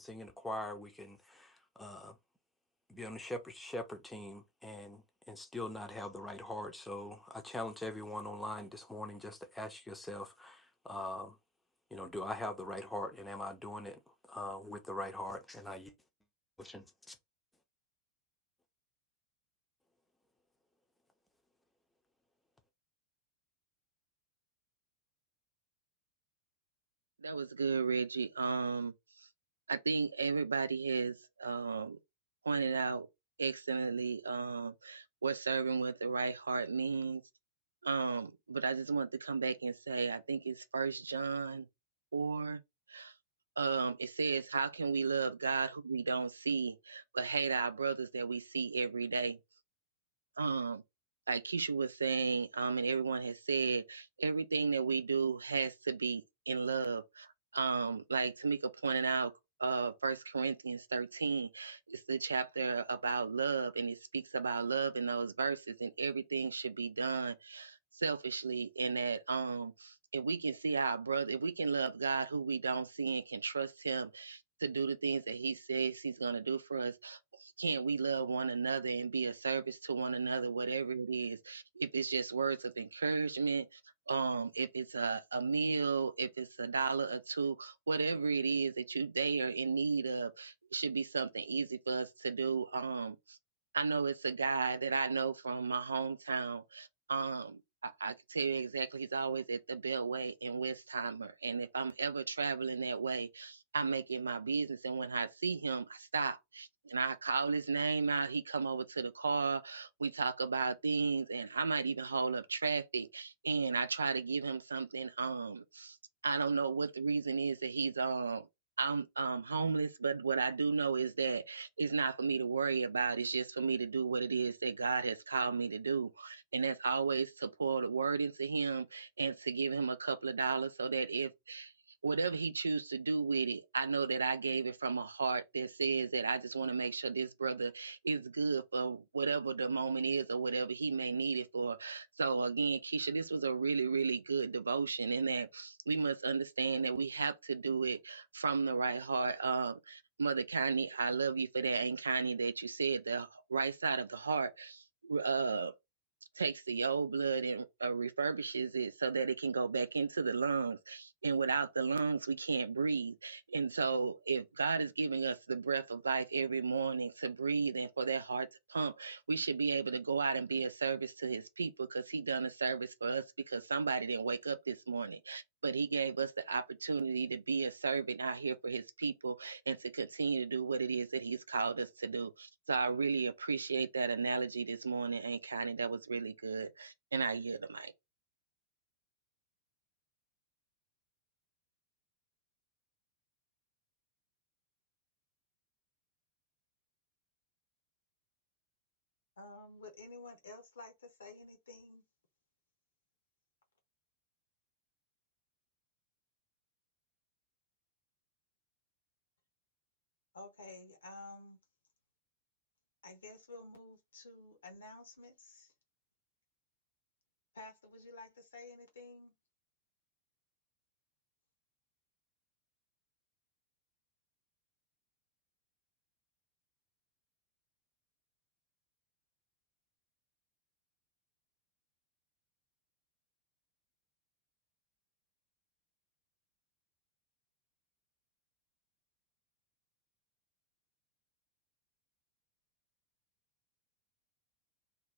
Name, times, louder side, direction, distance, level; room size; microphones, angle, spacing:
voice 1, 0.0-2.2 2.9-11.4 11.9-15.9 16.6-17.2, left 1 dB, 5° left, 0.7 m, -43 dB
voice 2, 27.2-28.9 29.7-32.0 32.4-33.1 33.4-37.2 37.8-41.7 42.1-42.6 42.9-43.1 43.6-49.4 50.4-50.8 51.3-57.3 57.5-59.3 59.6-83.8 84.1-93.4 93.7-116.0 116.2-118.5 118.8-131.7 132.0-155.7 156.4-187.9, right 5 dB, 75° right, 0.3 m, -34 dB
voice 3, 199.4-202.0 210.3-211.6 213.0-215.7 217.5-219.3, left 2 dB, 70° left, 0.9 m, -51 dB
2.7 x 2.2 x 3.3 m
figure-of-eight pair, 90°, 0 cm